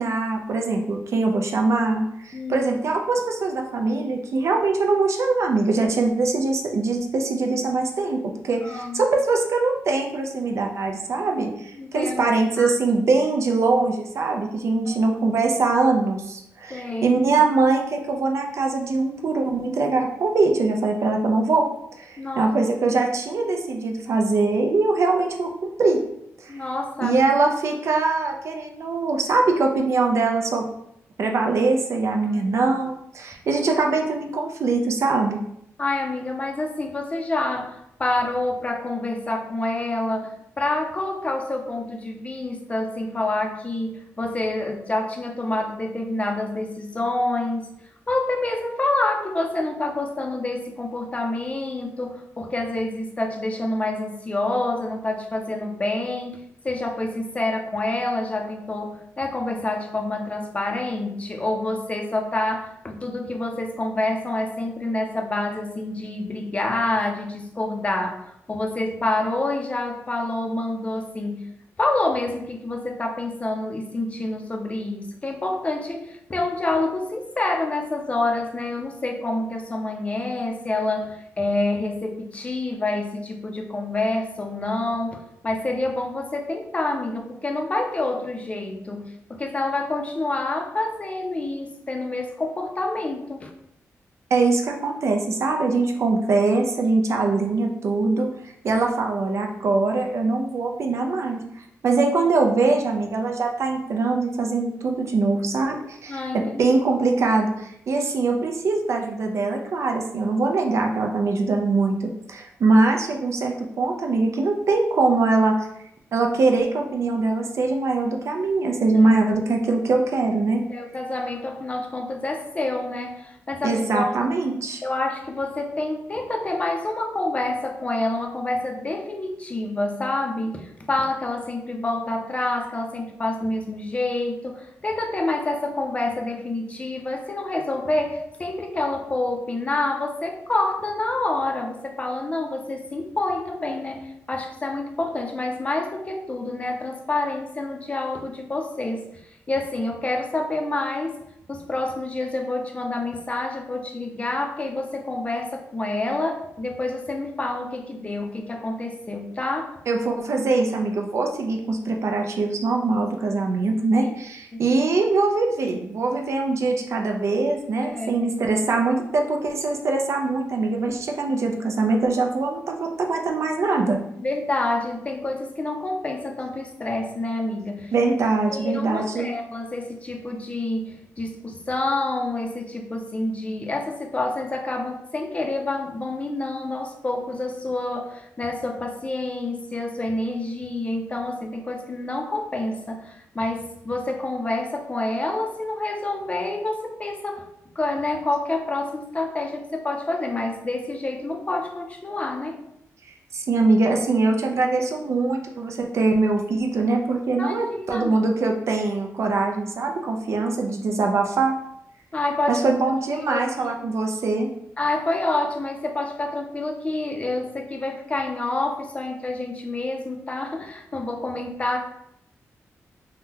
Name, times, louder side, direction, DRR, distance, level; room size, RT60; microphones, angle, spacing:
voice 1, 0.0-21.7 22.0-26.0 26.4-26.5 27.0-30.7 31.2-35.4 94.3-101.4 101.8-115.7 116.1-120.6 123.6-124.8 159.9-174.0 177.9-179.3 203.3-211.6 212.5-214.5, right 3 dB, 65° right, 2 dB, 0.5 m, -22 dB
voice 2, 2.3-2.8 8.6-9.1 11.7-12.3 12.6-12.7 14.9-15.0 16.7-17.1 22.2-22.5 26.5-27.2 32.2-32.6 35.8-47.7 48.1-56.4 56.6-71.5 71.8-93.5 106.1-106.6 118.9-119.1 120.7-124.1 124.8-149.2 149.5-151.2 151.5-159.8 164.0-164.1 164.5-164.6 167.8-168.3 174.2-177.9 178.5-197.5 197.8-202.6 207.4-208.2 212.1-213.8 214.8-221.8, left 2 dB, 25° left, 2 dB, 0.5 m, -27 dB
3.6 x 2.2 x 2.8 m, 0.78 s
wide cardioid pair, 125°, 5 cm